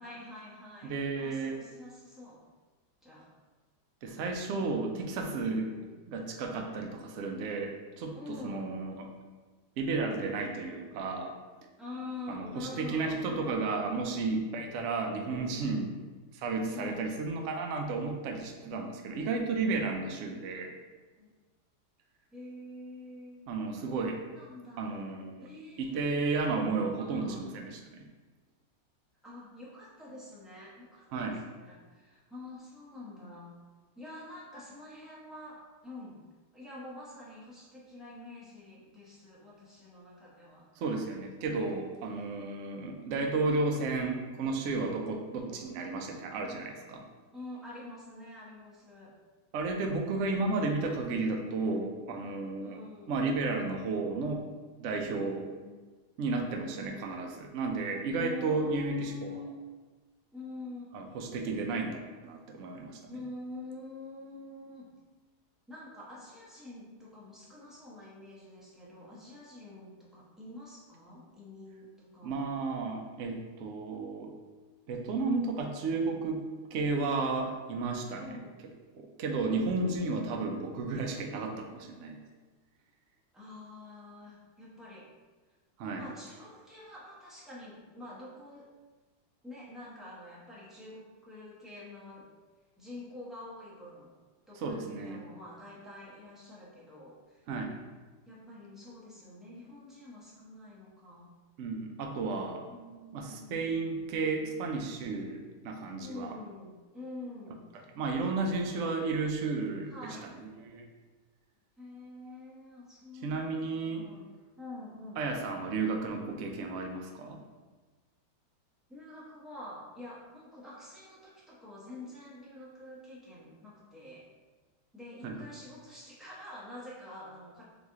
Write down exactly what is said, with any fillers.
はいはいはい。あ、過ごで、しやすそう。じゃあ。で、最初、テキサスが近かったりとかするんで、ちょっとそおお。の、リベラルでないというか、あの、ああ、保守なるほど。的な人とかがもしいっぱいいたら、日本人差別されたりするのかななんて思ったりしてたんですけど、意外とリベラルな州で、へえ。あの、すごい、そうなんあだ。の、いて嫌な思いはほとんどしませんでしたね。あ、よかったですね。よかったはい。ですね。ああ、そうなんだ。いや、なんかその辺は、うん。いや、もうまさに保守的なイメージです。私の中では。そうですよね。けど、あのー大統領選、この州はどこ、どっちになりましたみたいなのあるじゃないですか。うん、ありますね、あります。あれで僕が今まで見た限りだと、あのーうん。まあ、リベラルの方の代表になってましたね、必ず。なんで、意外とニューメキシコは、おー。うん。あの、保守的でないんだなって思いましたうね。ーん。なんかアジア人とかも少なそうなイメージですけど、アジア人とかいますか？移民とか。まあ、えっと、ベトナムとか中国系はいましたね、結構。けど、日本人は多分僕ぐらいしかいなかったかもしれないです。ああー、やっぱり。まあはい。中国系は、まあ確かに、まあどこ、ね、なんかあの、やっぱり中国系の人口が多い分、どそうこですね。にいてもまあ大体いらっしゃるけど、はい。やっぱりそうですよね。日本人は少ないのか。うん。あとは、うん。まあ、スペイン系、スパニッシュな感じはうん。うん。あったり。まあ、いろんな人種はいる州でしたはい。ね。へえ、あ、そうちなみなんだ。に、うんうん。あやさんは留学のご経験はありますか？留学は、いや、ほんと学生の時とかは全然留学経験なくて、で、一はい。回仕事してから、なぜか、あの、か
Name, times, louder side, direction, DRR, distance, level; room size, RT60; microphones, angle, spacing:
voice 1, 0.0-2.4 3.0-3.3 5.7-6.0 6.5-6.7 8.1-8.7 11.8-14.3 15.2-15.6 16.6-17.2 21.2-21.3 22.3-23.4 24.3-25.1 25.4-26.0 27.0-27.5 29.2-33.6 33.9-36.2 36.5-40.7 42.0-42.4 45.3-45.7 47.3-49.2 52.6-53.2 55.1-55.8 56.6-57.2 58.1-59.5 60.3-60.9 63.1-64.9 65.7-72.3 78.2-78.5 79.3-80.3 83.3-85.1 85.9-88.7 89.4-92.3 92.8-94.1 94.5-97.5 98.3-101.3 102.7-104.0 106.0-107.7 109.9-110.3 111.8-114.2 114.6-115.3 118.9-124.3 124.9-127.6, left 2 dB, ahead, -8 dB, 0.5 m, -47 dB
voice 2, 0.8-1.6 4.0-5.7 6.1-9.1 9.8-11.3 12.3-15.9 16.3-20.7 23.5-24.2 24.8-25.5 25.8-28.1 31.1-31.4 40.8-47.0 49.5-52.8 53.1-54.5 54.8-55.4 56.2-59.3 60.9-63.0 72.2-74.3 74.9-76.4 76.7-78.4 78.9-82.2 85.8-86.0 94.6-95.2 97.5-97.8 101.6-102.6 103.1-106.4 107.9-110.9 113.2-114.1 115.2-117.4 125.2-125.4, right 3 dB, 70° right, 3 dB, 0.7 m, -33 dB
4.0 x 3.0 x 3.5 m, 1.3 s
omnidirectional pair, 1.8 m